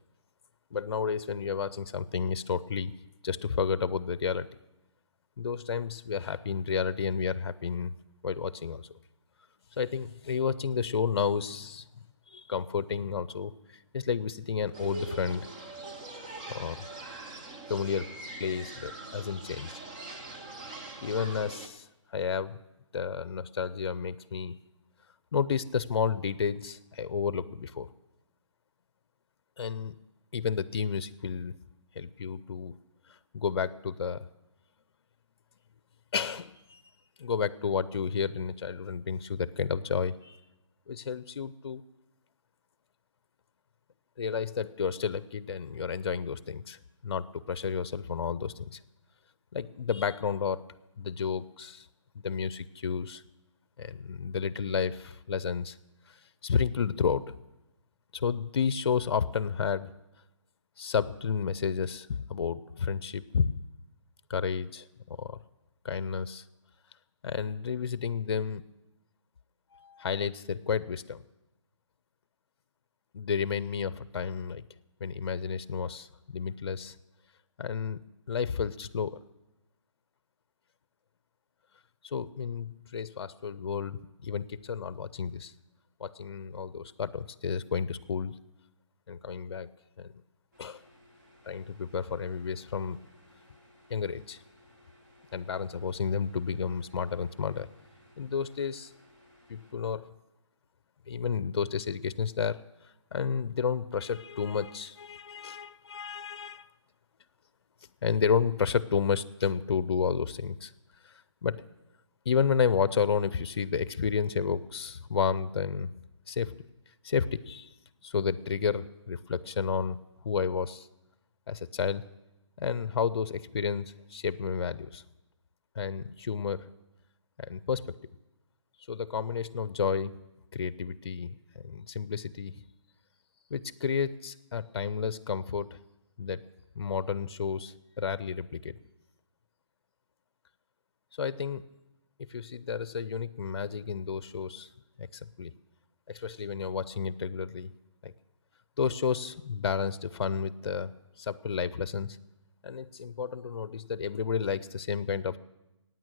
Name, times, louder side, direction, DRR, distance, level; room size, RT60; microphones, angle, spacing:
voice 1, 0.7-2.9 3.2-4.5 5.4-8.0 8.2-8.9 9.8-11.8 12.3-13.5 13.9-15.5 16.5-16.9 17.7-18.1 18.4-19.8 21.0-21.8 22.1-22.6 22.9-24.6 25.3-27.9 29.6-29.9 30.3-31.6 32.0-32.8 33.3-34.3 36.1-36.8 37.2-40.4 40.9-41.8 44.2-48.8 49.5-50.6 51.0-51.9 52.2-53.2 53.8-55.8 56.4-57.2 58.1-59.9 60.8-63.6 64.3-65.4 65.8-66.4 67.2-68.6 69.7-71.2 73.1-74.6 75.0-76.9 77.6-78.0 78.3-79.2 82.0-85.5 86.0-88.3 89.1-89.7 90.0-90.1 90.6-90.8 91.5-93.0 93.9-94.4 95.3-97.7 98.2-98.9 99.5-100.1 101.1-102.6 103.1-106.7 108.0-110.7 111.0-111.1 111.4-111.6 112.3-115.9 116.3-116.5 117.0-117.7 118.0-120.0 120.2-120.9 121.5-122.0 122.6-125.0 125.8-126.7 127.4-127.9 128.9-130.1 130.5-132.5 133.5-135.7 136.2-136.4 136.8-138.8 141.2-141.6 142.3-144.7 145.0-145.1 145.4-145.5 146.1-147.7 148.0-148.1 148.8-152.2 152.6-155.4, left 6 dB, 55° left, 17 dB, 0.6 m, -31 dB
sound 1, 14.7-21.7, right 2 dB, 15° right, 0.5 m, -42 dB
sound 2, 90.5-99.7, left 1 dB, 40° right, 3.4 m, -60 dB
16.0 x 9.1 x 6.2 m, 0.96 s
hypercardioid pair, 165°, 16 cm